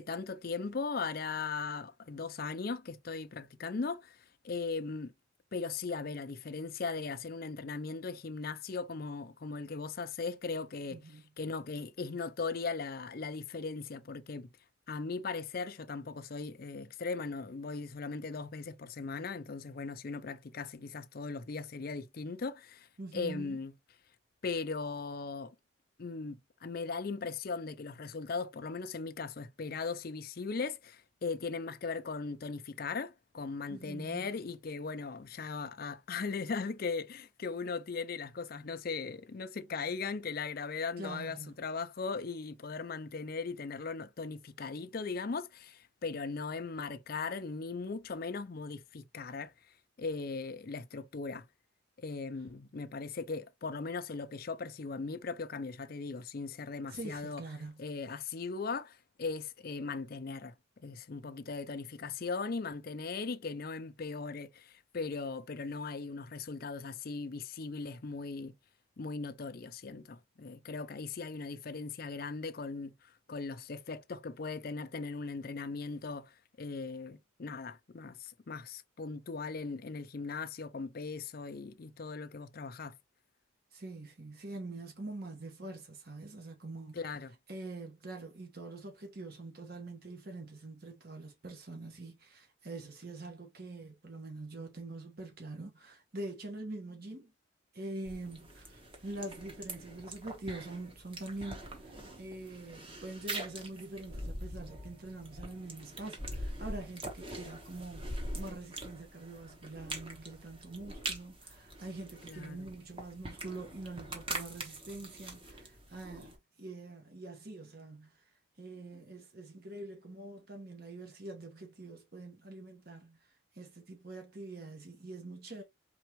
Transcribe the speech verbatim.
tanto tiempo, hará dos años que estoy practicando. em, pero sí, a ver, a diferencia de hacer un entrenamiento en gimnasio como, como el que vos hacés, creo que, Ujú. que no, que es notoria la, la diferencia, porque a mi parecer, yo tampoco soy eh, extrema, no, voy solamente dos veces por semana, entonces bueno, si uno practicase quizás todos los días sería distinto. Ujú. Em, pero mm, me da la impresión de que los resultados, por lo menos en mi caso, esperados y visibles, eh, tienen más que ver con tonificar, con Ujú. mantener y que, bueno, ya a, a la edad que, que uno tiene, las cosas no se, no se caigan, que la gravedad no haga su Claro. trabajo y poder mantener y tenerlo no- tonificadito, digamos, pero no enmarcar ni mucho menos modificar eh, la estructura. Eh, me parece que, por lo menos en lo que yo percibo en mi propio cambio, ya te digo, sin ser Sí, sí, demasiado claro. eh, asidua, es eh, mantener, es un poquito de tonificación y mantener y que no empeore, pero, pero no hay unos resultados así visibles muy, muy notorios, siento. Eh, creo que ahí sí hay una diferencia grande con, con los efectos que puede tener tener un entrenamiento eh, nada, más, más puntual en, en el gimnasio, con peso y, y todo lo que vos trabajás. Sí, sí, sí, el mío es como más de fuerza, ¿sabes? O sea, como, Claro, eh, claro, y todos los objetivos son totalmente diferentes entre todas las personas y eso sí es algo que por lo menos yo tengo súper claro. De hecho, en el mismo gym, eh, las diferencias de los objetivos son, son también, eh, pueden llegar a ser muy diferentes a pesar de que entrenamos en el mismo espacio. Habrá gente que quiera como más resistencia cardiovascular y no quiere tanto músculo. Hay gente que quiere claro. mucho más músculo y no le importa la resistencia. Ah, y, eh, y así, o sea, eh, es, es increíble cómo también la diversidad de objetivos pueden alimentar este tipo de actividades y, y es muy chévere.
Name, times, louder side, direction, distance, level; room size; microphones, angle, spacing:
voice 1, 0.0-5.1 5.5-14.5 14.9-22.9 23.1-23.7 24.4-25.5 26.0-49.5 50.0-51.5 52.0-57.4 57.8-60.5 60.8-68.5 69.0-72.9 73.3-83.0 86.9-87.3 112.3-112.7, left 4 dB, 45° left, 0.5 m, -38 dB
voice 2, 10.9-11.2 23.0-23.6 33.7-34.3 41.0-41.6 56.9-57.8 83.7-87.0 87.5-97.3 97.7-118.1 118.6-123.2 123.5-125.6, right 2 dB, 50° right, 1.2 m, -45 dB
sound 1, 98.1-116.4, right 1 dB, 25° right, 1.1 m, -43 dB
4.5 x 3.5 x 3.0 m
head